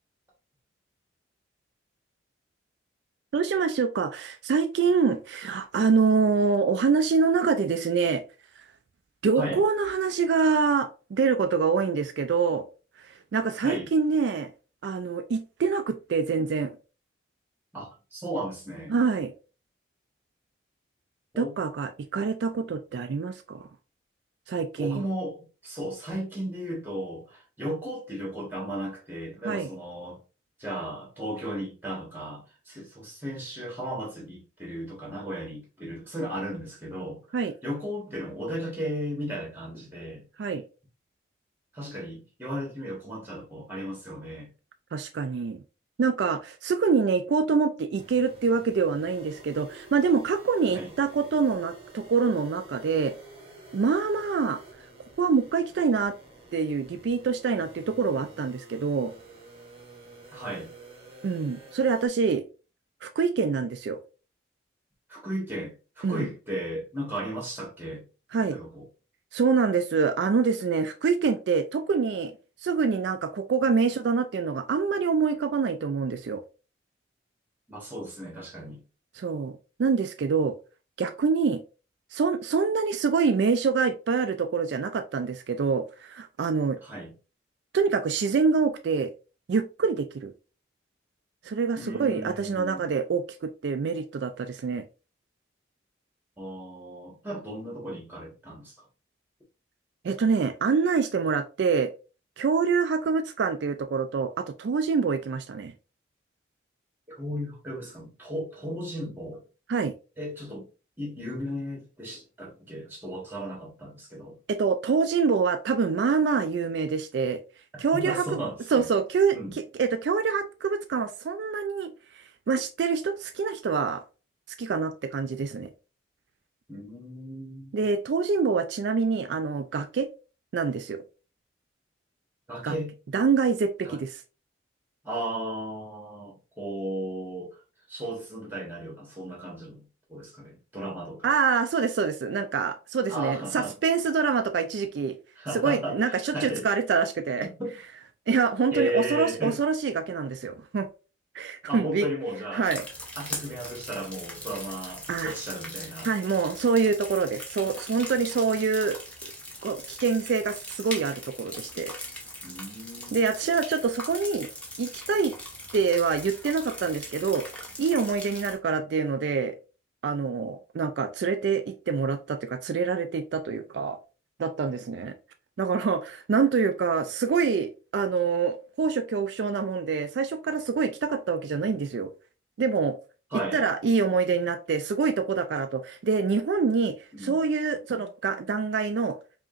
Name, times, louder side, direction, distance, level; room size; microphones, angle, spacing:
voice 1, 3.3-8.2 9.2-12.7 13.3-14.5 14.8-16.7 18.9-19.3 21.4-23.7 24.5-25.0 29.4-29.7 37.3-37.5 40.4-40.6 44.9-45.6 46.0-53.1 53.7-54.6 55.2-56.1 56.5-59.1 61.2-62.4 63.0-64.0 66.0-66.3 68.3-68.6 69.3-72.3 72.6-76.4 79.2-80.6 81.0-81.6 82.1-86.8 87.7-89.1 89.5-90.3 91.4-94.8 100.0-101.9 102.4-105.7 109.7-109.9 114.5-117.4 117.8-118.4 118.7-121.9 122.5-124.0 124.6-125.7 127.7-130.1 130.5-131.0 132.6-132.7 133.1-134.2 141.2-145.2 145.5-147.5 148.3-150.9 151.3-152.1 152.5-152.8 155.1-155.3 156.0-159.3 159.6-161.9 163.1-164.5 164.8-165.3 165.7-167.4 167.8-169.5 170.0-174.0 174.4-175.1 175.6-182.1 182.6-183.0 183.5-189.2, right 5 dB, 70° right, 0.3 m, -25 dB
voice 2, 17.7-18.9 21.3-21.5 24.8-30.2 30.6-37.2 37.6-40.2 41.7-44.5 50.7-50.9 60.3-60.7 65.1-68.0 68.4-68.8 77.7-78.8 86.8-87.1 91.7-92.9 96.4-98.7 107.1-109.4 110.2-110.7 111.0-114.4 117.7-118.9 119.3-119.5 126.7-127.7 132.5-132.9 133.8-134.0 135.0-137.5 137.9-139.8 140.1-141.3 143.1-143.7 145.3-146.7 147.4-147.8 148.7-149.6 151.7-152.6 153.2-156.1 162.4-163.2 183.3-183.6 187.1-187.4, right 1 dB, 10° right, 1.5 m, -35 dB
sound 1, 47.9-62.1, right 2 dB, 30° right, 1.0 m, -50 dB
sound 2, 152.6-168.6, left 1 dB, 5° left, 0.7 m, -40 dB
4.9 x 2.9 x 2.5 m
head